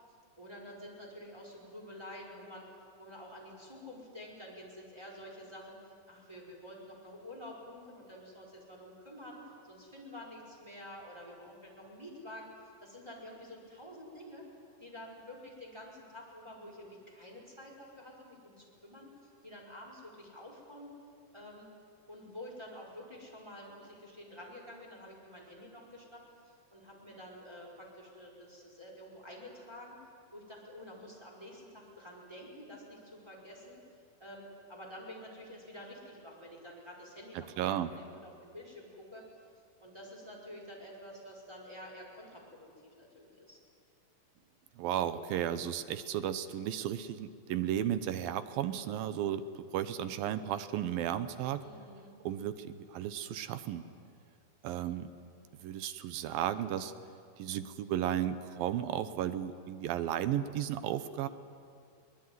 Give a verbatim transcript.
Oder dann sind natürlich auch so Grübeleien, wo man, wo man auch an die Zukunft denkt, dann geht es jetzt eher solche Sachen, ach, wir, wir wollten doch noch Urlaub buchen und da müssen wir uns jetzt mal drum kümmern, sonst finden wir nichts mehr oder wir brauchen noch einen Mietwagen. Das sind dann irgendwie so tausend Dinge, die dann wirklich den ganzen Tag über, wo ich irgendwie keine Zeit dafür hatte, mich um zu kümmern, die dann abends wirklich aufkommen ähm, und wo ich dann auch wirklich schon mal, muss ich gestehen, drangegangen bin, dann habe ich mir mein Handy noch geschnappt und habe mir dann äh, praktisch äh, das, das äh, irgendwo eingetragen, wo ich dachte, oh, da musst du am nächsten Tag dran denken, das nicht zu vergessen. Ähm, aber dann bin ich natürlich erst wieder richtig wach, wenn ich dann gerade das Handy Ja, auf dem, auf klar. dem, auf dem Bildschirm gucke. Und das ist natürlich dann etwas, was dann eher, eher kontraproduktiv natürlich ist. Wow, okay, also es ist echt so, dass du nicht so richtig dem Leben hinterherkommst, ne? Also, du bräuchtest anscheinend ein paar Stunden mehr am Tag, Mhm, mhm. um wirklich irgendwie alles zu schaffen. Ähm, würdest du sagen, dass diese Grübeleien kommen auch, weil du irgendwie alleine mit diesen Aufgaben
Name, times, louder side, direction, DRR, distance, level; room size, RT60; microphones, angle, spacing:
voice 1, 0.4-2.7 3.0-5.8 6.1-14.4 14.8-20.9 21.3-21.7 22.1-29.9 30.3-33.8 34.2-39.2 39.8-43.6 51.5-52.2, left 1 dB, 5° right, -2 dB, 4.7 m, -49 dB
voice 2, 37.6-37.9 44.8-51.6 52.2-53.8 54.6-55.1 55.6-56.9 57.4-61.3, right 11 dB, 85° right, 12 dB, 2.6 m, -34 dB
23.0 x 20.0 x 9.5 m, 2.3 s
omnidirectional pair, 4.2 m